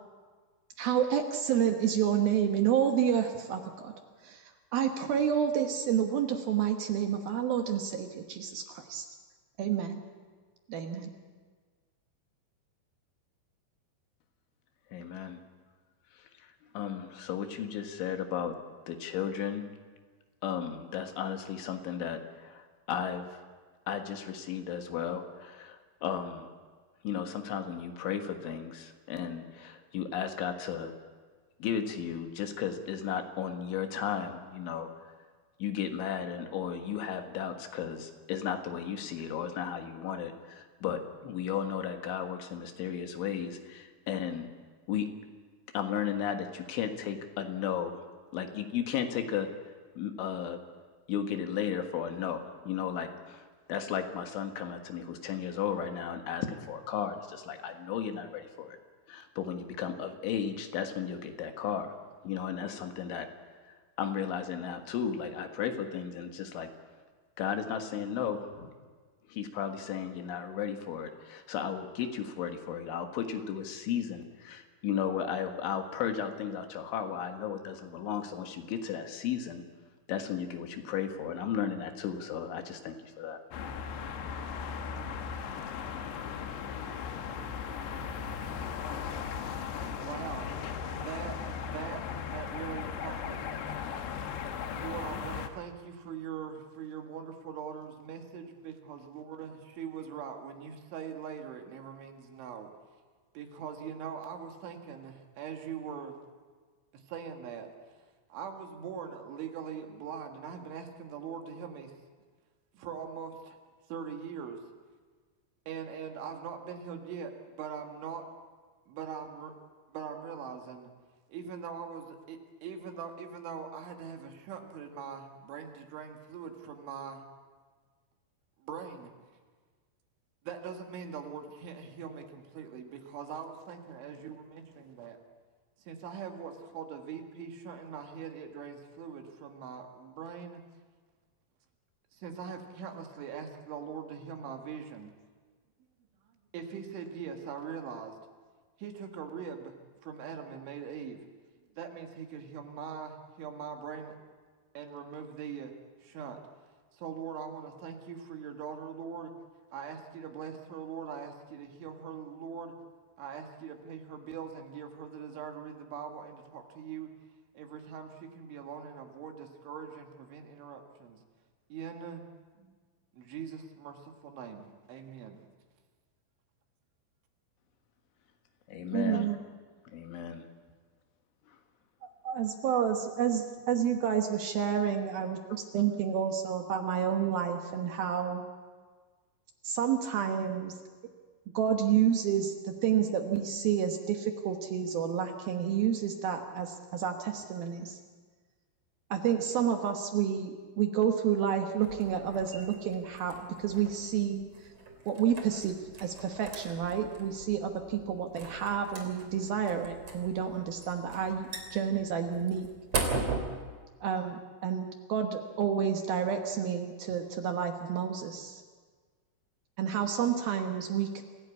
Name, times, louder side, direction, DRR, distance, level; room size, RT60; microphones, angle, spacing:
voice 1, 0.8-3.9 4.2-9.0 9.6-10.0 10.7-11.1 178.9-179.4 182.2-188.4 189.6-190.7 191.5-198.0 199.1-203.3 203.6-204.4 205.1-212.7 214.0-218.6 219.8-221.2, right 9 dB, 65° right, 4 dB, 2.7 m, -29 dB
voice 2, 14.9-15.4 16.1-18.6 18.9-19.7 20.4-23.4 23.9-26.5 27.0-30.9 31.6-35.1 35.6-44.5 44.9-45.1 45.7-48.0 48.3-50.6 51.1-58.8 59.1-61.9 62.2-63.3 63.6-66.7 67.4-68.8 69.2-79.6 80.1-83.4 178.7-179.4 179.9-180.5 181.5-181.6, left 8 dB, 85° left, 5 dB, 4.1 m, -35 dB
sound 1, 83.5-95.5, left 7 dB, 70° left, 3.3 m, -37 dB
voice 3, 89.9-90.6 90.9-92.0 92.3-93.5 94.8-102.7 103.4-106.2 106.9-107.7 108.3-111.9 112.7-113.6 113.9-114.6 115.7-117.3 117.6-118.2 118.9-119.5 119.9-120.9 121.3-127.2 128.6-129.1 130.5-135.2 135.9-140.6 142.1-145.1 146.5-148.2 148.8-149.7 150.0-151.2 151.8-154.2 154.8-155.7 156.0-156.4 156.9-159.3 159.7-162.7 163.2-167.1 167.5-171.2 171.7-172.3 172.6-172.8 173.1-175.4, right 7 dB, 85° right, 4 dB, 4.3 m, -42 dB
sound 2, 201.8-213.4, right 4 dB, 35° right, 3.6 m, -40 dB
27.0 x 16.5 x 8.5 m, 1.5 s
omnidirectional pair, 5.3 m